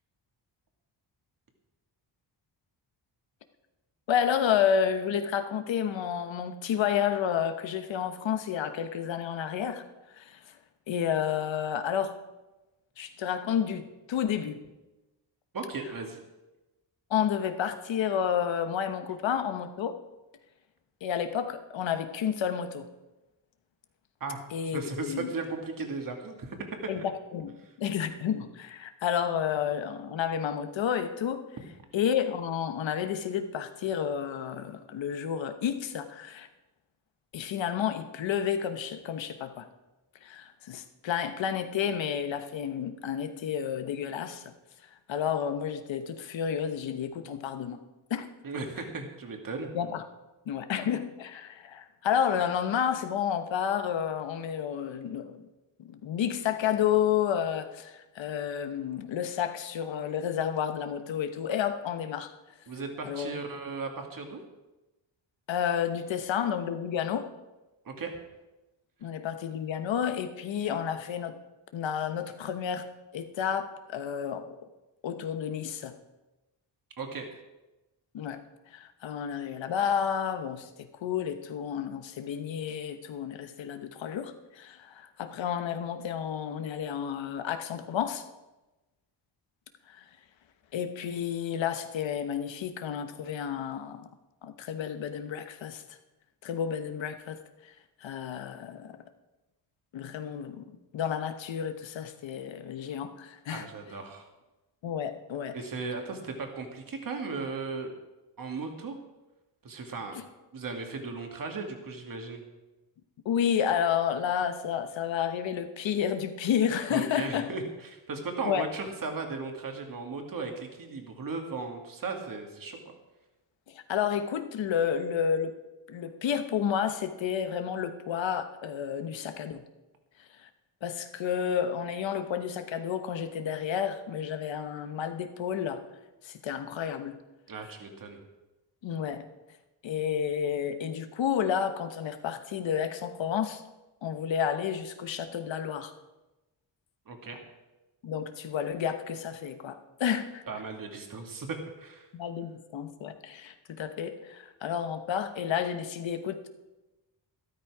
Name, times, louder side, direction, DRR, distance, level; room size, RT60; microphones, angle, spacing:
voice 1, 4.1-10.6 10.9-12.2 13.0-14.6 17.1-20.0 21.0-22.9 24.5-25.3 26.9-31.5 31.9-36.5 37.3-39.7 40.2-44.5 45.1-47.8 48.1-48.3 49.7-50.0 50.5-55.4 55.8-62.3 63.0-63.3 65.5-67.3 69.0-71.4 71.7-72.9 73.1-74.6 75.0-76.0 78.1-78.4 78.7-88.2 89.9-90.0 90.7-94.0 94.4-95.8 96.4-97.7 98.0-99.0 99.9-100.6 100.9-103.7 104.8-105.6 113.2-117.5 118.4-118.7 123.7-125.5 125.9-129.6 130.4-130.5 130.8-135.8 136.2-137.2 138.8-139.2 139.8-143.6 144.0-145.9 148.0-150.4 152.1-156.5, left 8 dB, 85° left, 9 dB, 1.2 m, -31 dB
voice 2, 15.5-16.2 24.2-26.6 27.0-27.1 48.4-49.7 62.7-64.4 67.8-68.1 77.0-77.3 103.5-104.3 105.5-107.9 108.4-109.0 109.6-110.2 110.5-112.4 116.9-122.8 137.5-138.2 147.1-147.4 150.5-152.1, right 4 dB, 50° right, 3 dB, 2.3 m, -36 dB
12.5 x 12.5 x 4.9 m, 1.0 s
cardioid pair, 115°, 44 cm